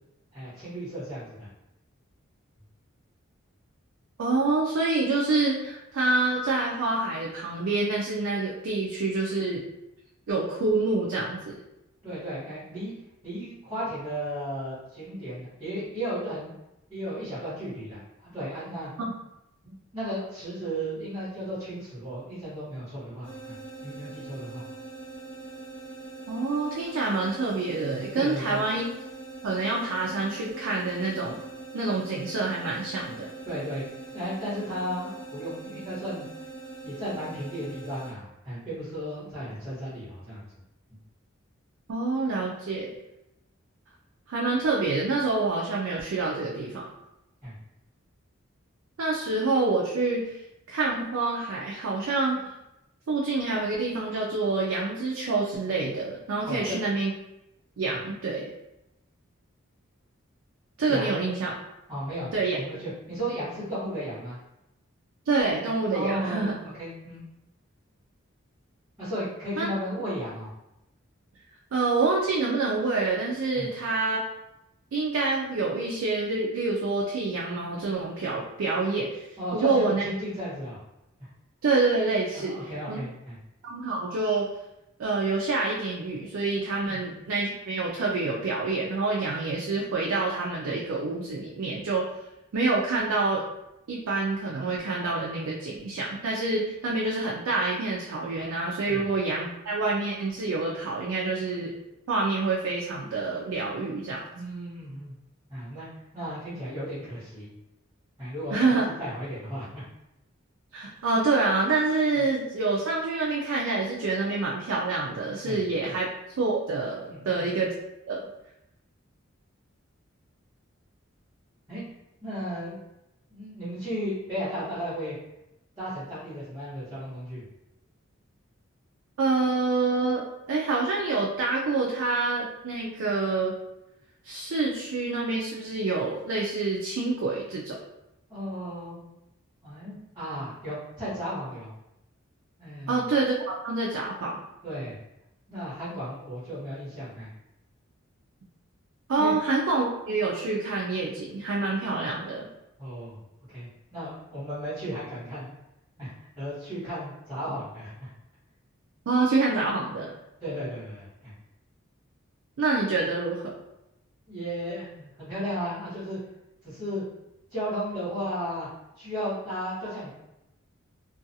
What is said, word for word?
哎，青绿色这样子的。哦，所以就是它在花海的旁边，但是那个地区就是有枯木这样子。对对，哎，离离花田的景点也也有很也有一小段距离了。对啊，那那个池子应该叫做青池哦，印象中没有错的话，嗯，没没有记错的话。哦，听起来蛮特别的欸，跟对对对台湾可能要爬山去看的那种那种景色还蛮像的。对对，但但是它不用，应该算也在蛮平地的地方啊，哎，并不是说在很深山里头这样子。哦，了解，还蛮特别的。那时候我好像没有去到这个地方。哎，那时候我去看花海，好像附近还有一个地方叫做羊之丘之类的，然后可哦，以去这那边养。对，这个你有羊印象？哦没有，对，羊，我没有去。你说羊是动物的羊吗？对，动物的羊。哦，OK，嗯，那所以可以去那它边喂羊哦。呃，我忘记能不能喂了，但是嗯它应该有一些，例例如说剃羊毛这种表表演。哦，不过我那，就是情境这样子哦。对对对，类似，哦，OK 我 OK，嗯刚好就呃有下一点雨，所以他嗯们那一天没有特别有表演，然后羊也是回到他们的一个屋子里面，就没有看到一般可能会看到的那个景象。但是那边就是很大一片草原啊，所以如嗯果羊在外面自由的跑，应该就是画面会非常的疗愈这样子。嗯嗯，啊，那那听起来有点可惜。哎，如果天气再好一点的话。哦，对啊，但是有上去那边看一下，也是觉得那边蛮漂亮的，是对对，也还不错的嗯嗯，的一个呃，哎，那嗯你们去北海道大概会搭乘当地的什么样的交通工具？呃，哎，好像有搭过它那个市区那边，是不是有类似轻轨这种？哦，哎啊，有在札幌有，哦，嗯，对对，好像在札幌。对，那韩馆我就没有印象哎，因哦，为韩国也有去看夜景，还蛮漂亮的。哦，OK，那我们没去韩馆看，哎，而去看札幌的。哦，去看札幌的，对对对对对，哎那你觉得如何？也很漂亮啊，那就是只是交通的话需要搭，就像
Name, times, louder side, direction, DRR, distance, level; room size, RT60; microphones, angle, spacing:
voice 1, 0.3-1.5 12.0-12.9 13.2-16.5 16.9-18.9 19.6-23.5 23.8-24.6 28.1-28.6 33.4-33.9 34.1-36.3 36.8-40.4 47.4-47.5 56.4-56.8 57.8-58.0 60.9-61.2 61.9-64.4 65.9-67.2 69.0-70.5 73.5-73.7 79.4-80.8 82.3-83.4 86.8-87.0 98.8-99.0 104.3-105.1 105.5-105.9 106.1-107.5 108.2-109.8 112.1-112.2 115.4-115.9 117.1-117.5 121.7-121.8 122.2-122.8 123.3-125.1 125.8-127.4 138.3-139.1 139.6-141.7 142.6-143.1 144.6-145.0 145.5-147.3 149.2-149.3 152.8-153.1 153.5-155.5 156.0-158.1 160.4-161.3 164.3-166.2 166.6-167.0 167.5-168.7 169.0-170.1, equal, 20° right, -13 dB, 1.2 m, -35 dB
voice 2, 4.2-9.6 10.3-11.6 26.3-28.8 29.4-31.4 31.7-33.3 41.9-42.9 44.3-46.9 49.0-50.4 50.7-52.5 53.1-57.1 57.8-58.5 60.8-61.5 62.3-62.6 65.3-66.5 69.6-69.7 71.7-74.2 74.9-79.2 79.5-80.0 81.6-82.6 82.9-83.0 83.6-84.5 85.0-92.1 92.5-93.4 93.9-101.7 102.1-104.2 108.5-108.9 110.7-116.1 116.4-117.7 118.1-118.2 129.2-133.5 134.2-137.8 142.9-144.4 149.1-152.5 159.1-160.1 162.6-163.6, right 3 dB, 80° right, -3 dB, 0.4 m, -27 dB
sound 1, 23.2-38.1, right 3 dB, 25° left, 0.8 m, -42 dB
2.4 x 2.3 x 2.7 m, 0.88 s
head